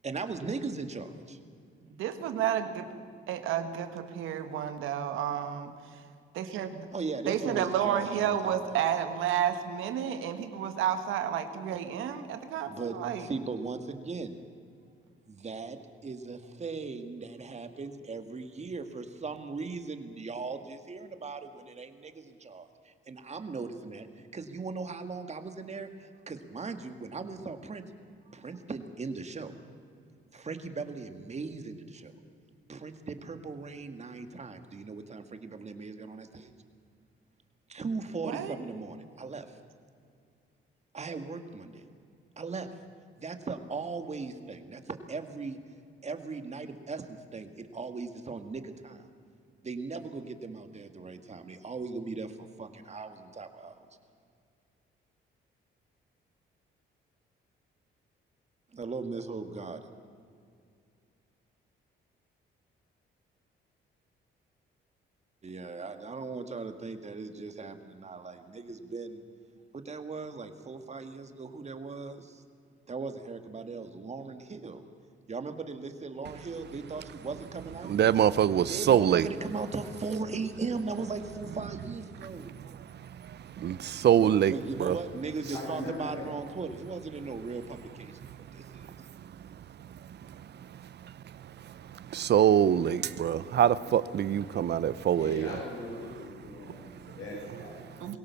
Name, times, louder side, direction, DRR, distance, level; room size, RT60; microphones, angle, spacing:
voice 1, 0.0-1.4 6.9-8.9 12.7-14.5 15.3-27.8 28.3-29.5 30.3-32.2 32.7-36.5 37.7-39.6 40.9-41.9 42.4-42.7 43.2-45.6 46.0-49.1 49.6-53.8 58.7-59.9 65.4-69.2 69.7-72.4 72.9-74.8 75.3-77.9 78.6-82.6 84.2-89.0, right 4 dB, 35° right, 8 dB, 2.0 m, -38 dB
voice 2, 2.0-2.9 3.3-5.7 6.3-6.9 7.3-13.3 38.2-38.5 98.0-98.2, right 9 dB, 90° right, 8 dB, 1.8 m, -31 dB
voice 3, 77.9-79.3 83.6-84.5 84.8-85.0 92.1-95.5, right 10 dB, 60° right, 18 dB, 0.8 m, -24 dB
voice 4, 85.5-86.3 95.1-98.2, left 2 dB, 85° left, -5 dB, 5.8 m, -40 dB
22.5 x 17.0 x 7.1 m, 2.3 s
cardioid pair, 90°, 20 cm